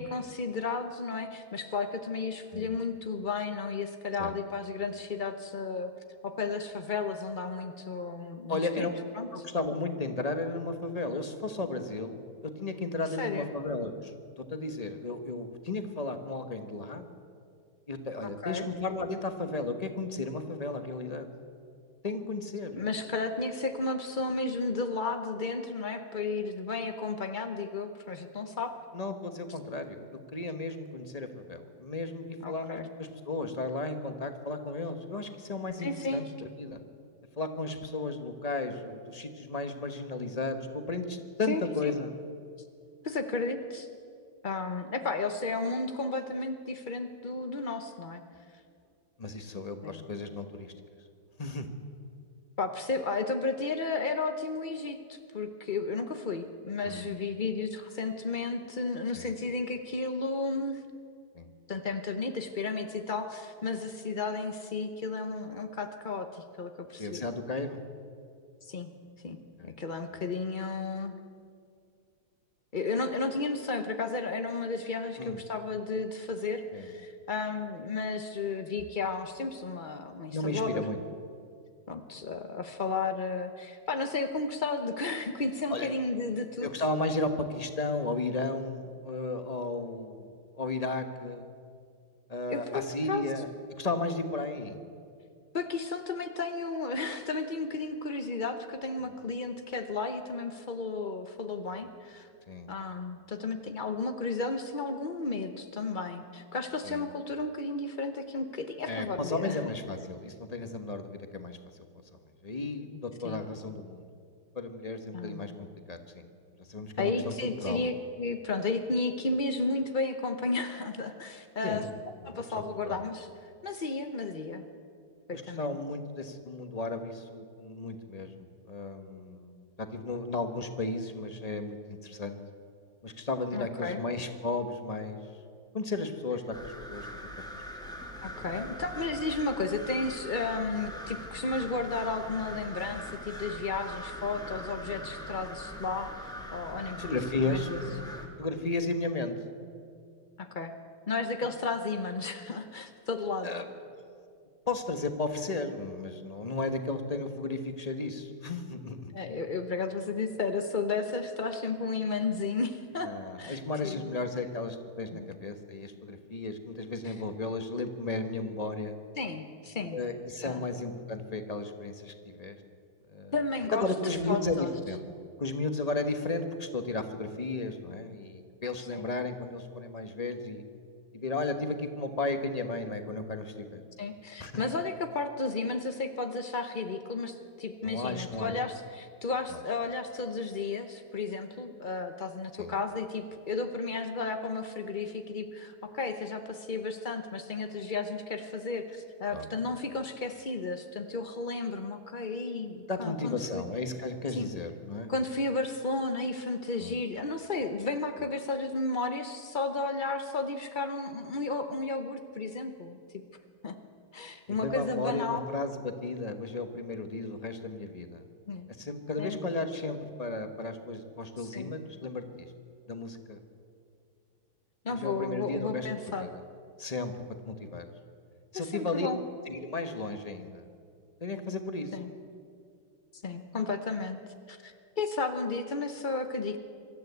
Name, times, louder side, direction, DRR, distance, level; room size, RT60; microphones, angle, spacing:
voice 1, 0.0-5.9 6.2-9.3 13.2-13.5 18.2-18.7 22.7-28.7 32.4-32.9 35.8-36.2 41.5-41.9 43.0-43.9 44.4-48.2 49.8-50.0 52.6-60.8 61.7-67.2 68.6-68.9 69.2-71.2 72.7-80.8 81.9-86.7 92.5-93.2 95.5-102.3 102.7-109.6 113.2-113.4 115.1-115.4 117.0-121.9 122.2-124.6 125.3-125.8 133.5-134.0 138.2-147.2 147.4-147.8 150.4-150.7 151.1-153.5 159.1-163.1 163.4-164.1 165.1-165.3 167.0-167.1 169.2-170.0 170.4-170.6 173.3-173.9 174.3-174.7 178.8-179.0 184.0-203.6 204.4-204.5 205.1-213.2 213.6-213.8 214.1-215.4 218.5-218.7 219.2-219.4 221.4-221.7 224.8-226.3 228.7-229.2 231.9-232.1 233.1-234.2 234.5-236.6, left 3 dB, 80° left, 7 dB, 0.4 m, -33 dB
voice 2, 8.5-8.9 9.3-17.0 17.9-21.3 22.0-22.8 28.9-36.8 37.4-42.1 49.2-50.7 51.4-51.7 56.8-57.1 59.1-59.3 61.3-61.5 67.0-67.8 69.6-69.7 75.2-75.4 76.7-76.9 80.3-81.0 85.7-85.9 86.6-91.5 92.3-94.8 99.0-99.1 102.5-102.7 106.8-107.0 108.9-111.6 112.4-114.1 114.5-116.2 116.6-117.8 121.6-121.9 122.2-123.0 125.3-132.4 133.0-135.2 135.7-137.1 137.5-137.9 147.0-147.7 148.4-149.3 153.4-153.6 154.7-159.1 163.0-169.0 169.9-172.6 173.1-173.3 173.7-175.0 175.4-180.6 181.1-183.8 184.4-184.5 187.8-188.5 189.5-189.6 192.6-192.7 199.3-199.6 202.9-205.1 206.8-206.9 214.5-218.2 218.8-222.5 222.9-223.4 224.9-226.4 226.8-227.9 228.5-229.1 229.5-230.6 231.2-232.0, left 3 dB, 25° left, 7 dB, 0.9 m, -34 dB
sound 1, 136.5-148.3, equal, ahead, 2.2 m, -42 dB
24.0 x 13.5 x 8.1 m, 2.3 s
omnidirectional pair, 2.4 m